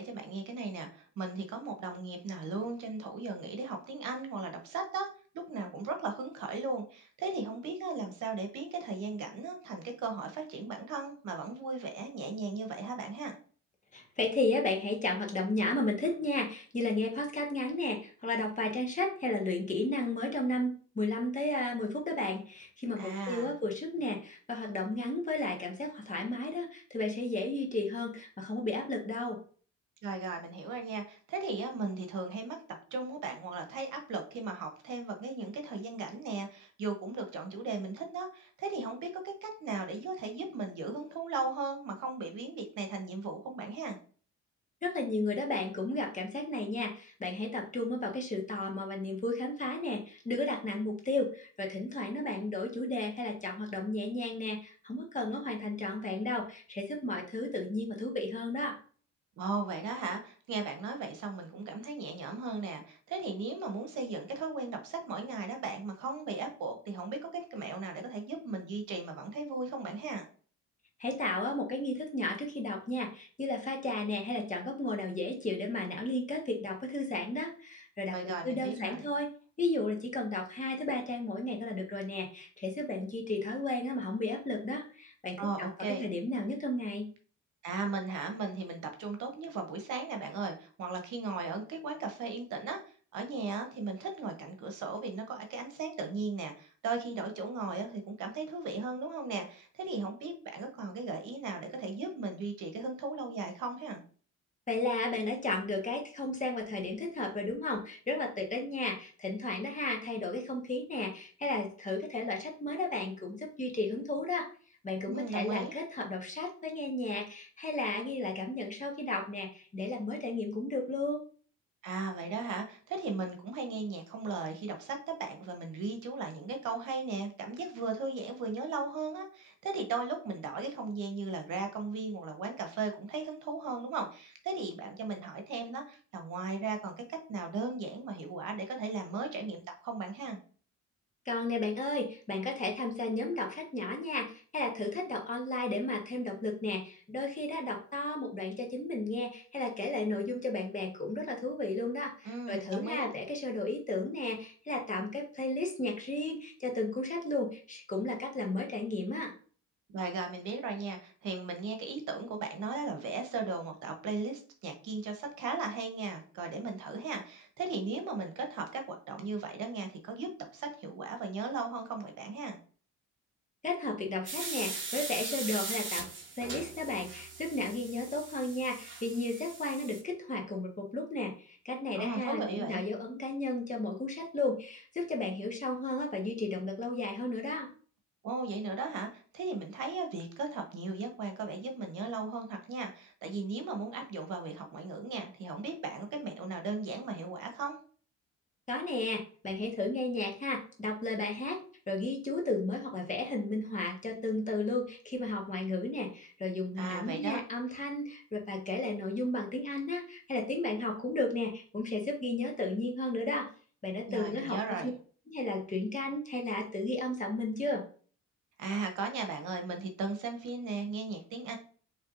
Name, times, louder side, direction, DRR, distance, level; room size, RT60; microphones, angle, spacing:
voice 1, 0.0-5.1 5.3-13.3 23.0-23.5 30.0-32.6 32.9-44.0 59.4-70.3 78.1-79.1 85.4-86.0 87.6-92.8 93.1-104.0 115.1-115.8 121.8-140.4 152.2-153.1 159.9-172.6 181.9-182.8 188.2-197.8 206.8-207.4 214.1-214.9 218.6-221.6, right 4 dB, 75° right, 6 dB, 1.0 m, -37 dB
voice 2, 13.9-29.4 44.8-58.8 71.0-79.3 79.6-87.1 104.7-114.5 114.8-121.2 141.2-159.3 173.6-176.0 176.4-187.7 198.7-201.6 201.9-213.5 213.8-214.8 215.3-217.8, left 2 dB, 25° left, 1 dB, 1.2 m, -34 dB
sound 1, 174.3-180.0, right 4 dB, 40° right, 1.1 m, -40 dB
4.4 x 3.2 x 2.5 m, 0.41 s
cardioid pair, 90°, 30 cm